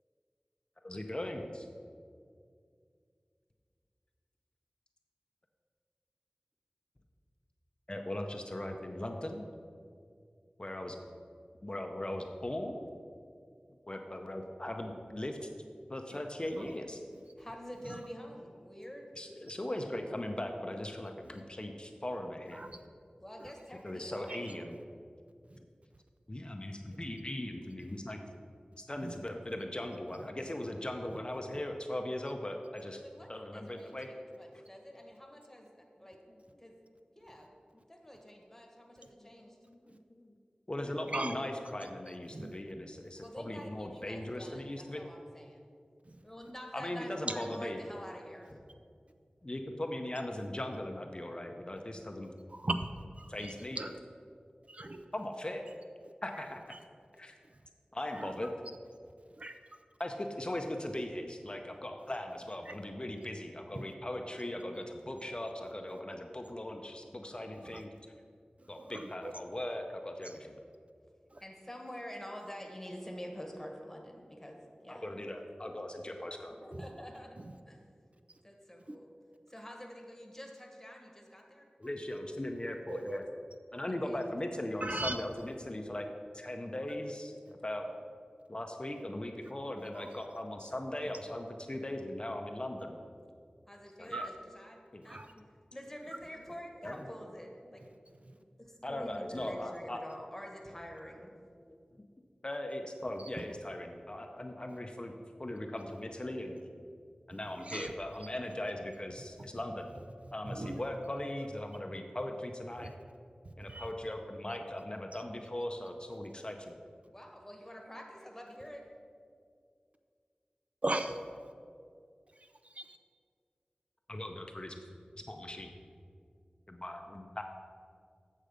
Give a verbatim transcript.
How's it going? Uh, well, I've just arrived in London, where I was, where I, where I was born, where, where I haven't lived for thirty-eight years. How does it feel to be home? Weird? It's, it's always great coming back, but I just feel like a complete foreigner here. Well, I guess technically it's so alien. Yeah, I mean, it's completely alien to me. It's like, it's turned into a bit of a jungle. I guess it was a jungle when I was here at twelve years old, but I just But don't what? remember Doesn't it that really way. change much, does it? I mean, how much has, like, because, yeah, it doesn't really change much. How much has it changed? Well, there's a lot more knife crime than there used to be, and it's, it's Well, they probably gotta more give you guys dangerous than it money. used to That's be. all I'm saying. Well, knock I that mean, it knife doesn't crime bother right me. the hell out of here. You could put me in the Amazon jungle and I'd be all right, but this doesn't phase me. I'm not fit. I ain't bothered. It's good. It's always good to be here. It's like I've got a plan as well. I'm going to be really busy. I've got to read poetry. I've got to go to bookshops. I've got to organise a book launch, book signing thing. I've got a big plan. I've got to work. I've got to do everything. And somewhere in all of that, you need to send me a postcard for London because, yeah. I've got to do that. I've got to send you a postcard. That's so cool. So how's everything going? You just touched down? You just got there? Literally, I'm still in the airport, yeah. And I only got back from Italy on Sunday. I was in Italy for like ten days, about last week or the week before, and then I got home on Sunday. I was home for two days, and now I'm in London. How's it feel? Yeah. Just decide? Huh? Mister Mister Airport, how cool is it? Like, I don't know. It's not. I, I, at all, or is it tiring? Uh, it's oh yeah, it's tiring. Uh, I'm I'm really fully fully recovered from Italy, and and now I'm here. But I'm energized because it's London. I'm gonna see work colleagues, and I'm gonna read poetry tonight in a poetry open mic that I've never done before. So it's all exciting. Wow. Well, you want to practice? I'd love to hear it. I've got to go through this spot machine. Goodbye.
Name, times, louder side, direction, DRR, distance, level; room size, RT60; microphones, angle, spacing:
voice 1, 0.8-1.5 7.9-9.4 10.6-11.0 11.6-12.7 13.9-15.5 15.9-17.0 19.1-22.6 23.8-24.8 26.3-28.2 28.8-33.0 33.3-34.1 39.4-40.3 40.7-45.0 46.7-47.8 49.4-52.3 53.3-53.9 55.1-55.6 56.2-56.8 57.2-57.4 57.9-58.5 60.0-67.9 68.7-70.6 74.9-76.6 81.8-83.2 83.7-86.1 86.3-87.9 88.5-93.0 94.0-94.3 94.9-95.0 96.8-97.0 98.8-100.0 101.6-101.8 102.4-105.1 105.4-106.6 107.3-109.9 110.3-112.9 113.6-116.8 124.1-124.7 125.2-125.8 126.7-127.4, left 1 dB, 35° left, 4 dB, 0.7 m, -39 dB
voice 2, 17.4-19.1 23.2-24.6 33.0-36.2 36.6-36.8 37.2-37.6 37.9-39.6 43.2-45.7 46.2-48.6 71.4-75.2 76.6-77.4 77.7-77.8 78.4-79.1 79.5-81.7 84.0-84.2 93.7-95.2 95.7-97.9 98.6-101.3 117.1-118.8, equal, 15° left, 1 dB, 1.4 m, -47 dB
voice 3, 42.3-42.6 46.0-46.2 47.3-47.4 52.6-52.8 53.2-53.9 54.7-55.0 56.3-56.4 56.7-56.8 58.1-58.3 59.4-59.6 62.1-62.2 62.7-62.8 67.7-67.8 68.6-69.3 70.3-70.4 71.3-71.4 77.4-77.5 78.9-79.0 82.9-83.2 84.8-85.2 89.9-90.1 90.6-90.7 94.1-94.3 95.1-95.3 96.8-97.0 107.3-107.9 110.5-110.8 112.8-112.9 113.4-113.9 120.8-121.2 122.4-123.0, right 2 dB, 50° right, 7 dB, 0.4 m, -38 dB
7.9 x 6.4 x 5.0 m, 2.2 s
wide cardioid pair, 45°, 3 cm